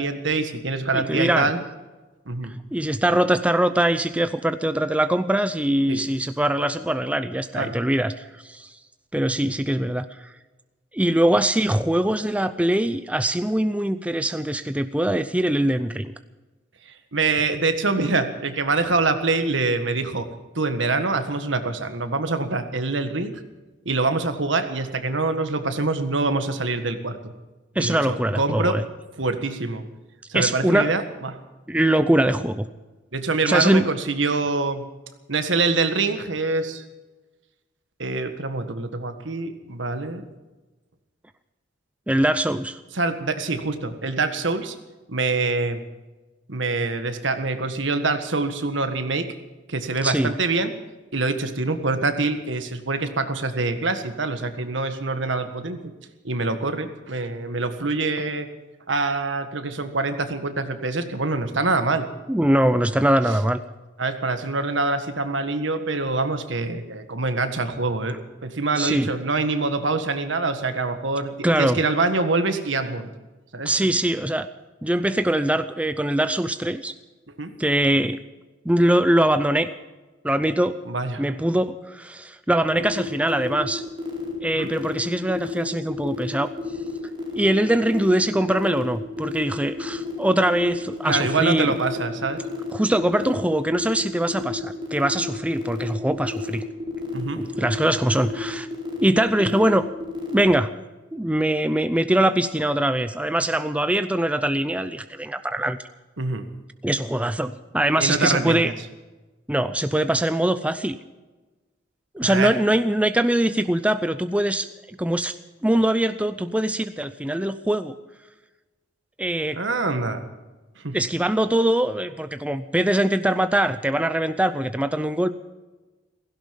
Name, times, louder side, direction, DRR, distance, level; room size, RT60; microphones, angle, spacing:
voice 1, 0.0-1.6 2.3-2.6 5.9-6.0 7.5-7.8 16.9-20.3 20.6-23.4 23.9-27.3 27.8-28.8 29.2-29.8 30.3-31.4 33.1-34.9 35.3-36.8 38.0-40.2 42.9-44.8 45.1-45.8 46.5-49.3 49.7-50.7 51.1-55.9 56.2-58.5 58.9-62.1 63.3-63.4 64.0-73.1 73.5-73.7 77.4-77.5 80.9-81.2 84.6-84.7 91.1-92.4 97.1-97.4 106.2-106.5 108.0-108.7 112.2-112.5 119.5-120.2 120.8-121.0, right 3 dB, 70° right, 8 dB, 1.6 m, -25 dB
voice 2, 0.9-1.5 2.7-8.7 9.1-10.2 10.9-16.1 27.8-28.8 30.3-30.9 31.7-32.7 33.5-33.9 42.1-42.8 50.0-50.3 62.3-63.6 68.8-69.1 71.4-71.8 73.6-74.5 74.8-76.9 77.6-78.2 78.6-79.7 80.2-80.8 81.2-83.9 84.4-86.5 87.4-91.7 92.7-96.6 97.3-98.7 99.0-99.8 100.3-100.7 101.1-105.8 106.8-108.7 109.5-111.0 112.1-114.7 115.0-115.3 115.6-117.9 119.2-119.6 120.9-125.3, right 1 dB, 5° right, 10 dB, 0.5 m, -22 dB
Volume oscillation, 82.7-100.4, left 4 dB, 25° right, 4.3 m, -31 dB
16.5 x 16.0 x 5.3 m, 1.2 s
head